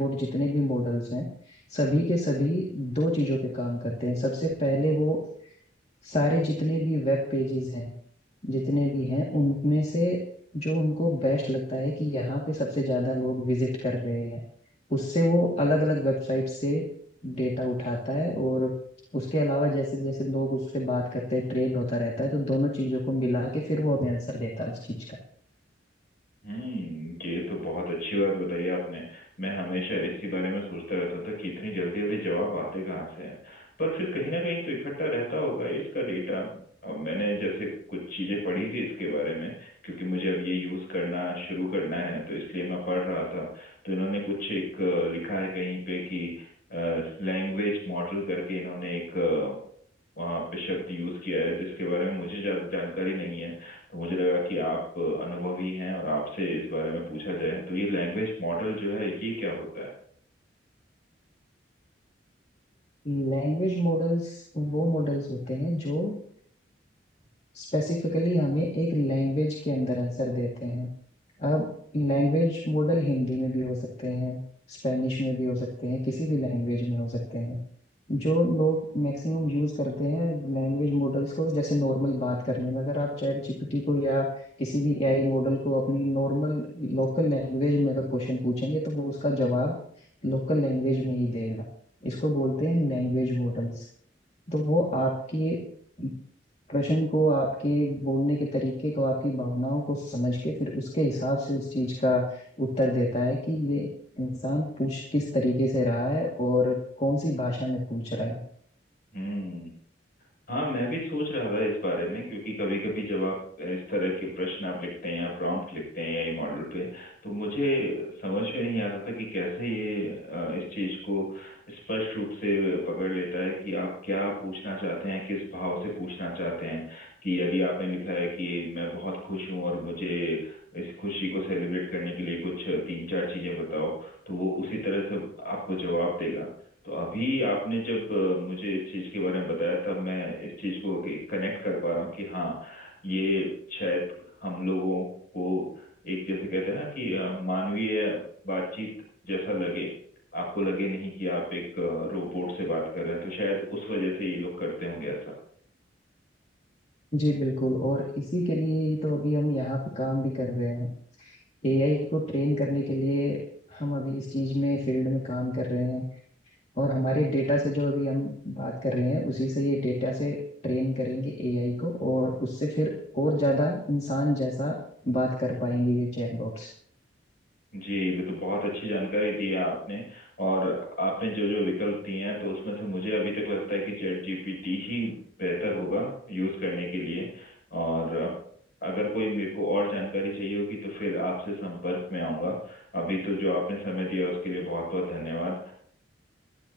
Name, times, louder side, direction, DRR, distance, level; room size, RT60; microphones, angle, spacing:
voice 1, 0.0-5.5 6.0-7.9 8.4-10.2 10.5-14.4 14.9-16.9 17.2-18.7 19.1-25.2 63.0-66.1 67.5-70.9 71.4-71.7 71.9-74.4 74.7-77.6 78.1-89.7 90.2-91.6 92.0-93.9 94.5-95.6 96.0-96.1 96.7-103.9 104.2-108.4 157.1-160.9 161.2-161.4 161.6-163.4 163.7-166.0 166.8-170.4 170.6-174.8 175.0-176.7, equal, 35° left, -1 dB, 2.1 m, -27 dB
voice 2, 26.4-49.6 50.2-59.9 109.1-109.7 110.5-136.5 136.8-144.0 144.4-145.1 145.3-148.9 149.2-149.9 150.3-155.4 177.7-188.3 188.8-195.7, left 1 dB, 50° left, -2 dB, 7.4 m, -30 dB
22.5 x 12.0 x 2.9 m, 0.62 s
head